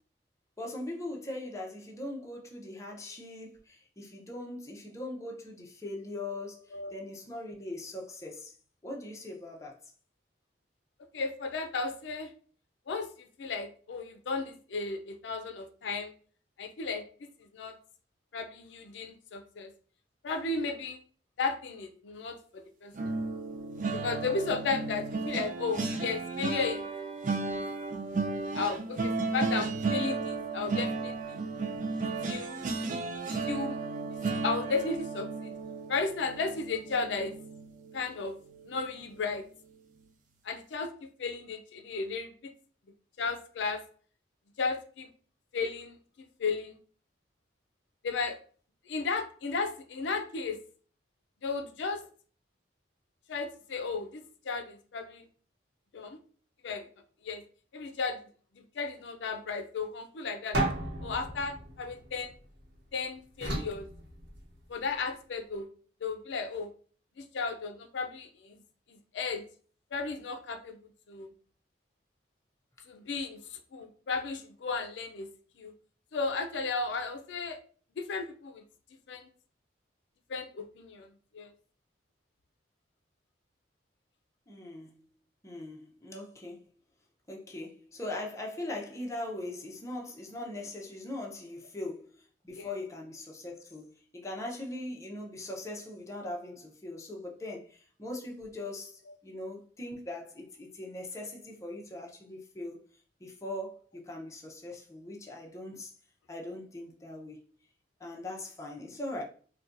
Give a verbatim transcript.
But some people will tell you that if you don't go through the hardship, if you don't if you don't go through the failures, then it's not really a success. What do you say about that? Okay, for that I'll say once you feel like, oh, you've done this a, a thousand of time, I feel like this is not probably yielding success. Probably maybe that thing is not for the person. Because there'll be sometimes that you feel like, oh yes, failure is out. Okay, for the fact that I'm feeling this, I'll definitely feel feel I'll definitely succeed. For instance, let's use a child that is kind of not really bright, and the child keep failing, they, they, they repeat the child's class, the child keep failing, keep failing. They might, in that in that s- in that case, they would just try to say, oh, this child is probably dumb. If I, yes, maybe the child the child is not that bright, they'll conclude like that. Or after having ten ten failures for that aspect, though, they'll be like, oh, this child does not probably is is edge, probably is not capable to to be in school, probably should go and learn a skill. So actually, i'll, I'll say different people with different different opinions. Yes. Hmm. Hmm. Okay. Okay. So I I feel like either ways it's not it's not necessary. It's not until you fail before Yes. you can be successful. You can actually, you know, be successful without having to fail. So but then most people just, you know, think that it's it's a necessity for you to actually fail before you can be successful, which I don't I don't think that way. And that's fine. It's all right.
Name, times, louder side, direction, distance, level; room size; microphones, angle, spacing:
voice 1, 0.6-8.5 8.8-9.8 84.5-84.9 85.4-86.7 87.3-102.9 103.2-105.9 106.3-107.4 108.0-109.2, left 1 dB, 15° left, 0.6 m, -40 dB
voice 2, 11.1-12.3 12.9-16.1 16.6-17.0 17.5-17.8 18.3-19.7 20.2-21.0 21.4-22.9 23.9-26.9 27.5-27.7 28.5-31.3 32.2-32.6 33.4-33.8 34.1-35.5 35.9-37.4 37.9-38.4 38.6-39.4 40.4-42.5 43.2-43.8 44.6-45.1 45.5-46.0 46.4-46.8 48.0-48.4 48.9-50.6 51.4-52.0 53.3-55.3 55.9-56.2 56.6-56.9 57.2-57.4 57.7-58.3 58.6-60.7 61.0-62.3 62.9-63.9 64.7-65.7 66.0-66.7 67.2-68.6 68.9-69.4 69.9-70.8 71.1-71.3 72.9-75.3 75.6-75.7 76.1-77.6 78.0-78.6 79.1-79.3 80.3-81.1 81.3-81.5 92.6-92.7, left 4 dB, 80° left, 0.4 m, -34 dB
sound 1, 22.9-38.1 38.5-38.8 39.0-39.3, right 3 dB, 45° right, 0.4 m, -34 dB
sound 2, 60.5-62.7 63.4-64.8, right 2 dB, 75° right, 0.9 m, -34 dB
4.0 x 2.2 x 2.5 m
head